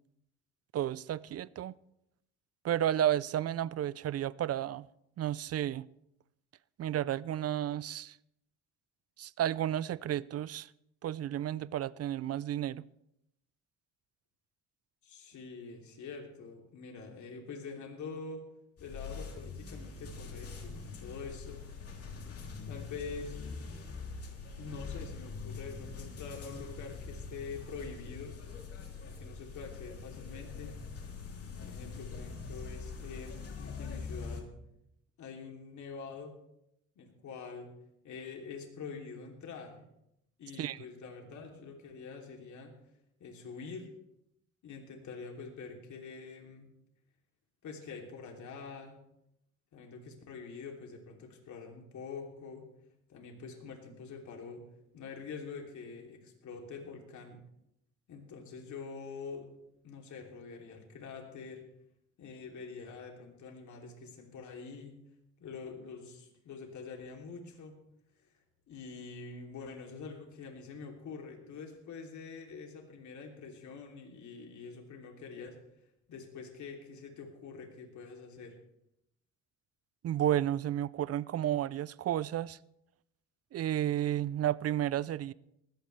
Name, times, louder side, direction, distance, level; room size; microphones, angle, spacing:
voice 1, 0.7-1.7 2.6-4.8 5.2-5.8 6.8-8.2 9.2-10.7 11.0-12.8 40.6-40.8 80.0-82.6 83.5-85.3, right 11 dB, 55° right, 0.6 m, -32 dB
voice 2, 15.0-18.5 18.8-21.6 22.6-23.4 24.6-28.3 29.0-30.8 31.6-34.5 35.2-36.3 37.0-37.7 38.0-39.9 40.4-42.7 43.2-43.9 44.6-46.7 47.6-49.0 49.7-52.6 53.1-54.6 54.9-57.4 58.1-59.5 59.8-61.6 62.2-64.9 65.4-67.8 68.7-75.5 76.1-78.6, left 5 dB, 70° left, 3.1 m, -45 dB
sound 1, 18.8-34.4, left 5 dB, 50° left, 3.1 m, -43 dB
19.5 x 15.5 x 3.3 m
cardioid pair, 90°, 30 cm